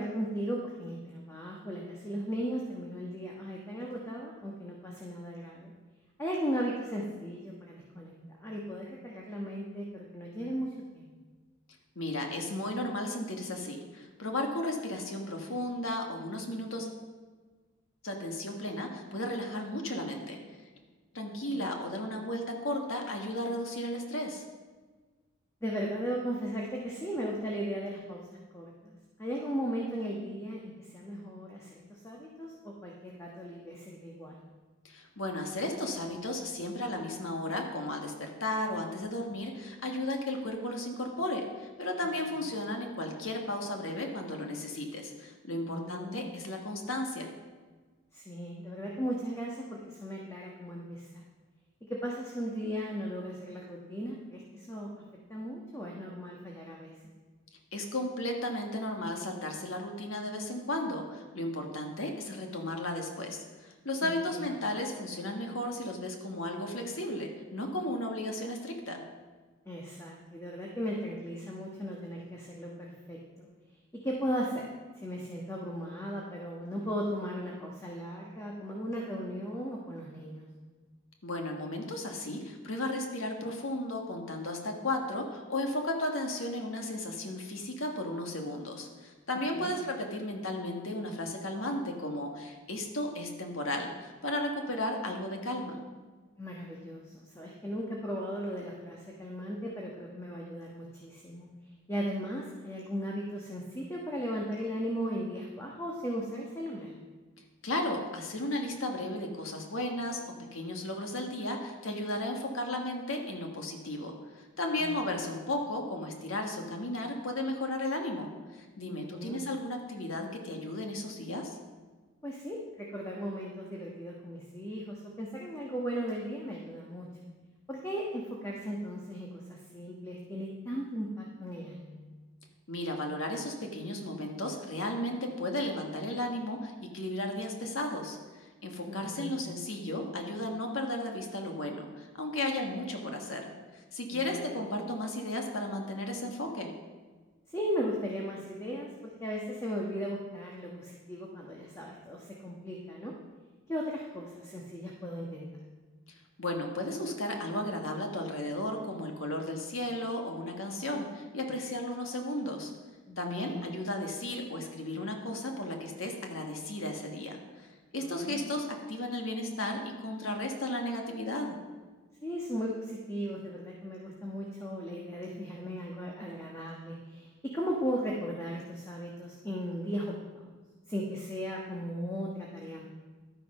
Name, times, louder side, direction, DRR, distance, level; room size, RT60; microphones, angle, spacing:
voice 1, 0.0-5.7 6.2-8.1 8.4-11.1 21.5-21.8 25.6-28.2 28.5-34.4 42.4-42.5 45.6-46.3 48.1-51.2 51.9-54.9 55.3-57.0 64.0-64.5 69.6-73.5 74.0-74.6 75.0-80.5 89.5-89.8 96.4-101.5 101.9-107.0 114.8-115.3 118.9-119.4 122.2-127.1 127.7-132.0 138.9-139.4 144.1-144.8 147.5-153.1 153.7-155.5 163.1-163.7 168.0-168.6 172.2-180.4 180.9-182.9, equal, 15° left, -2 dB, 1.2 m, -37 dB
voice 2, 11.9-16.9 18.0-20.4 21.1-24.4 34.8-47.3 57.7-69.0 81.2-95.8 107.6-110.2 110.5-121.5 132.7-146.7 156.4-162.7 163.2-171.6, left 1 dB, 85° left, 2 dB, 1.6 m, -34 dB
12.0 x 9.3 x 5.5 m, 1.4 s
head